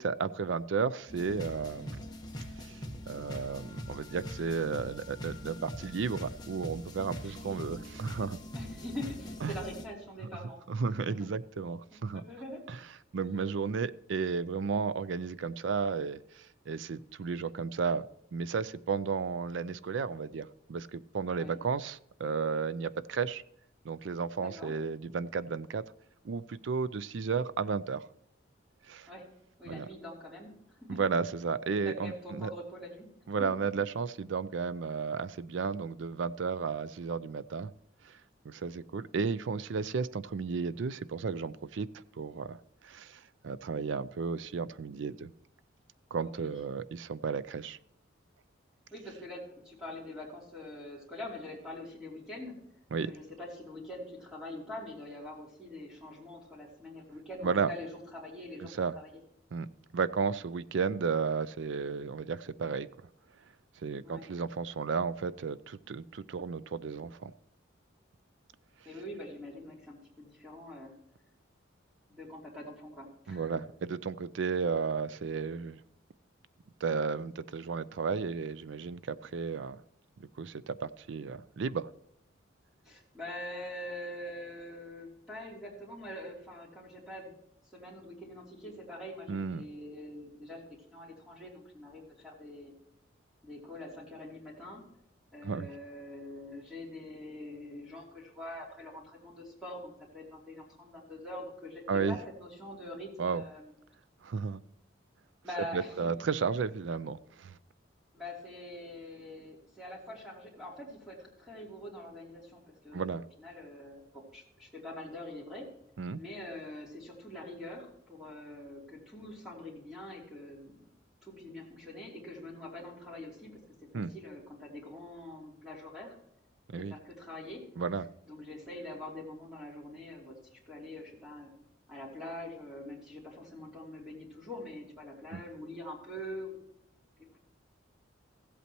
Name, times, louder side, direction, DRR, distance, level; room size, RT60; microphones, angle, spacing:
voice 1, 0.0-2.0 2.6-2.8 3.1-8.4 9.4-9.5 10.7-12.2 12.7-12.8 13.1-18.0 18.3-23.4 23.8-25.8 26.2-28.1 28.9-29.1 29.7-29.9 30.9-32.5 33.3-37.7 38.0-38.2 38.4-45.3 46.1-47.8 52.9-53.1 57.4-57.7 58.8-58.9 59.5-59.7 59.9-62.9 63.8-67.3 73.3-75.8 76.8-79.8 80.2-81.9 89.3-89.6 95.4-95.7 101.9-102.2 103.2-103.4 104.2-104.6 105.7-107.6 112.9-113.2 116.0-116.2 123.9-124.1 126.7-126.9 127.8-128.1 135.3-135.4, right 5 dB, 70° right, 16 dB, 0.4 m, -33 dB
sound 1, 1.1-9.9, left 1 dB, 20° left, 1.1 m, -43 dB
voice 2, 7.2-7.6 8.5-10.6 10.9-11.2 11.9-12.6 21.3-21.6 24.4-24.7 29.1-29.2 29.6-30.5 30.8-31.0 31.8-33.1 46.2-46.5 48.9-52.6 53.0-58.7 58.9-59.1 64.0-64.2 68.8-70.9 72.1-73.6 82.8-87.3 87.7-92.7 93.4-94.8 95.3-103.7 105.4-106.1 108.1-113.1 113.4-115.7 116.1-120.8 121.2-123.5 123.9-126.1 126.8-127.6 128.3-131.5 131.9-136.6 137.2-137.4, left 1 dB, 5° right, -4 dB, 3.2 m, -44 dB
15.5 x 8.2 x 3.0 m, 0.77 s
head